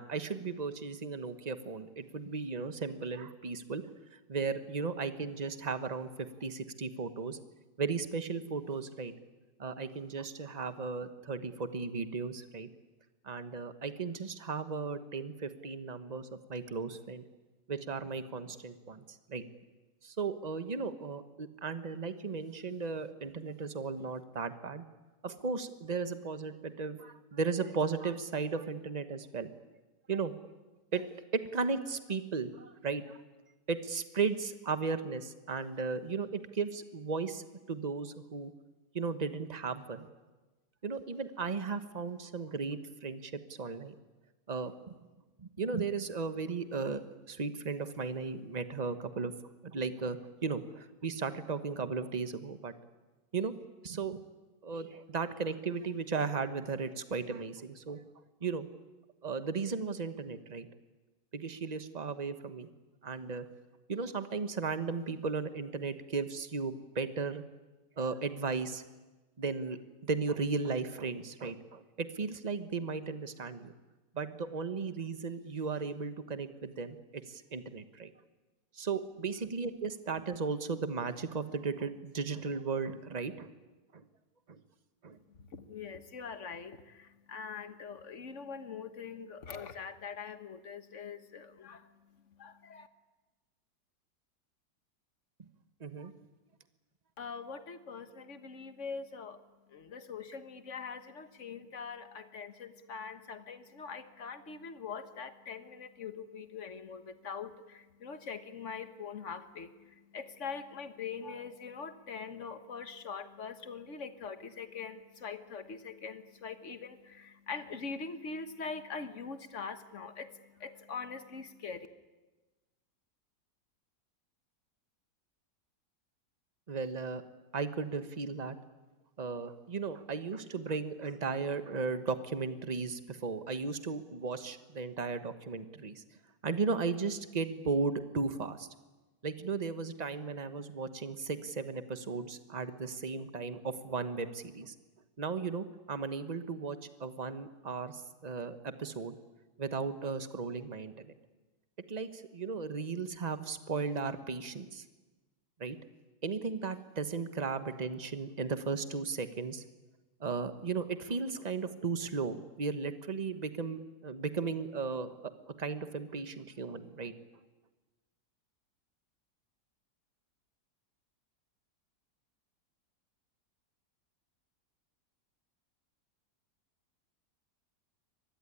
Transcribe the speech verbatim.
I should be purchasing a Nokia phone. It would be, you know, simple and peaceful, where, you know, I can just have around fifty, sixty photos, very special photos, right? Uh, I can just have a thirty, forty videos, right? And uh, I can just have a ten, fifteen numbers of my close friend, which are my constant ones, right? So, uh, you know, uh, and uh, like you mentioned, uh, internet is all not that bad. Of course, there is a positive, there is a positive side of internet as well. You know, it it connects people, right? It spreads awareness, and uh, you know, it gives voice to those who, you know, didn't have one. You know, even I have found some great friendships online. uh, you know, there is a very uh, sweet friend of mine. I met her a couple of, like, uh, you know, we started talking a couple of days ago, but you know, so uh, that connectivity which I had with her, it's quite amazing. So, you know, uh, the reason was internet, right? Because she lives far away from me. And uh, you know, sometimes random people on internet gives you better uh, advice than than your real life friends, right? It feels like they might understand you, but the only reason you are able to connect with them, it's internet, right? So basically, I guess that is also the magic of the digi- digital world, right? Yes, you are right. And uh, you know, one more thing uh, that, that I have noticed is um, Mm-hmm. uh, what I personally believe is uh, mm, the social media has, you know, changed our attention span. Sometimes, you know, I can't even watch that ten minute YouTube video anymore without, you know, checking my phone halfway. It's like my brain is, you know, tend for short burst only, like thirty seconds, swipe thirty seconds, swipe even. And reading feels like a huge task now. It's it's honestly scary. Well, uh, I could uh, feel that. Uh, you know, I used to bring entire uh, documentaries before. I used to watch the entire documentaries. And, you know, I just get bored too fast. Like, you know, there was a time when I was watching six, seven episodes at the same time of one web series. Now, you know, I'm unable to watch a one hour uh, episode without uh, scrolling my internet. It likes, you know, reels have spoiled our patience, right? Anything that doesn't grab attention in the first two seconds, uh, you know, it feels kind of too slow. We are literally become uh, becoming uh, a, a kind of impatient human, right?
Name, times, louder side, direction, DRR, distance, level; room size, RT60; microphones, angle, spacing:
voice 1, 0.0-3.8 4.1-7.4 7.8-9.1 9.6-12.7 13.2-17.2 17.7-19.4 20.0-24.8 25.2-29.5 30.1-30.3 30.9-31.1 31.3-33.2 33.7-38.5 38.9-40.1 40.8-43.9 44.5-45.0 45.4-47.0 47.3-49.3 49.6-52.7 53.3-53.5 53.8-54.2 54.6-58.0 58.4-58.7 59.2-60.7 61.3-62.7 63.0-63.5 63.9-67.4 68.0-68.8 69.4-69.8 70.0-73.7 74.1-78.1 78.7-83.5 83.9-84.0 84.5-84.6 85.0-85.2 95.4-95.5 95.8-96.1 126.7-127.2 127.5-128.6 129.2-136.0 136.4-138.7 139.2-144.7 145.2-149.2 149.6-151.1 151.9-154.8 155.6-155.8 156.2-159.6 160.2-165.1 165.6-167.1, right 4 dB, 25° right, 10 dB, 1.1 m, -36 dB
voice 2, 85.5-91.9 92.4-92.9 97.2-99.4 99.7-120.3 120.6-121.9, left 5 dB, 45° left, 10 dB, 1.6 m, -43 dB
24.5 x 20.5 x 9.9 m, 1.2 s
omnidirectional pair, 1.9 m